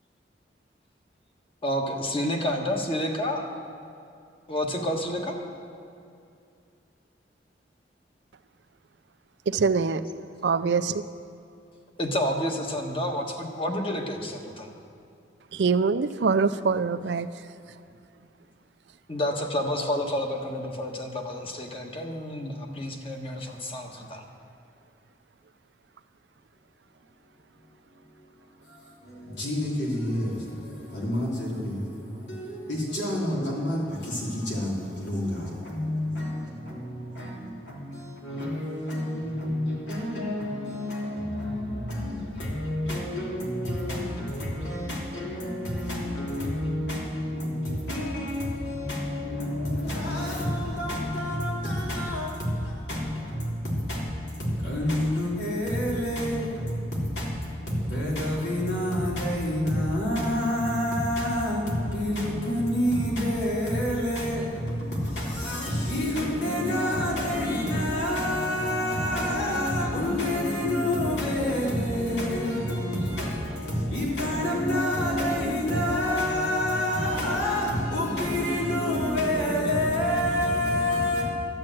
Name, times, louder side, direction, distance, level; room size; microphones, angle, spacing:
voice 1, 1.6-3.5 4.5-5.4 12.0-14.7 19.1-24.2, left 1 dB, 30° left, 1.3 m, -29 dB
voice 2, 9.5-10.0 10.4-11.0 15.5-17.3, right 5 dB, 75° right, 0.5 m, -24 dB
voice 3, 28.6-81.2, left 1 dB, 90° left, 3.2 m, -28 dB
12.0 x 8.7 x 7.7 m
head